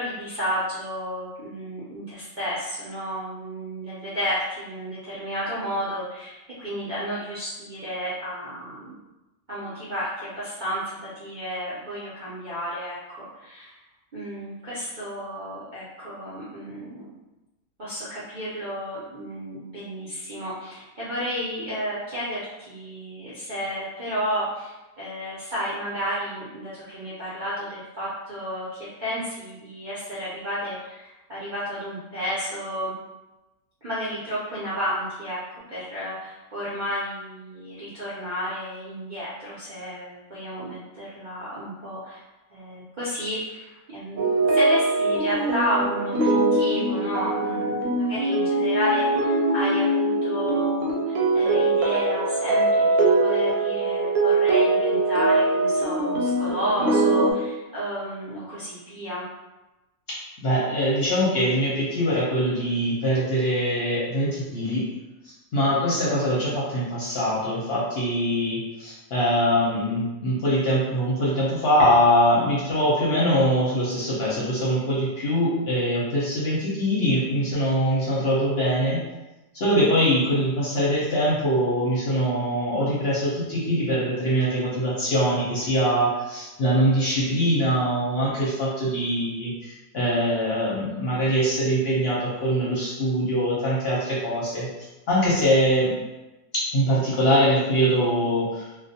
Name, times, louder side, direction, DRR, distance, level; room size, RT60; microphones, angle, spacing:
voice 1, 0.0-8.9 9.5-13.8 14.1-17.1 17.8-32.9 33.8-42.2 42.5-59.2, equal, 55° right, -10 dB, 0.5 m, -32 dB
sound 1, 44.2-57.3, right 2 dB, 85° right, 1.1 m, -22 dB
voice 2, 60.1-64.8 65.2-79.0 79.5-94.7 95.1-95.9 96.5-98.7, equal, 55° left, -7 dB, 0.7 m, -23 dB
2.3 x 2.1 x 2.7 m, 1.0 s
omnidirectional pair, 1.5 m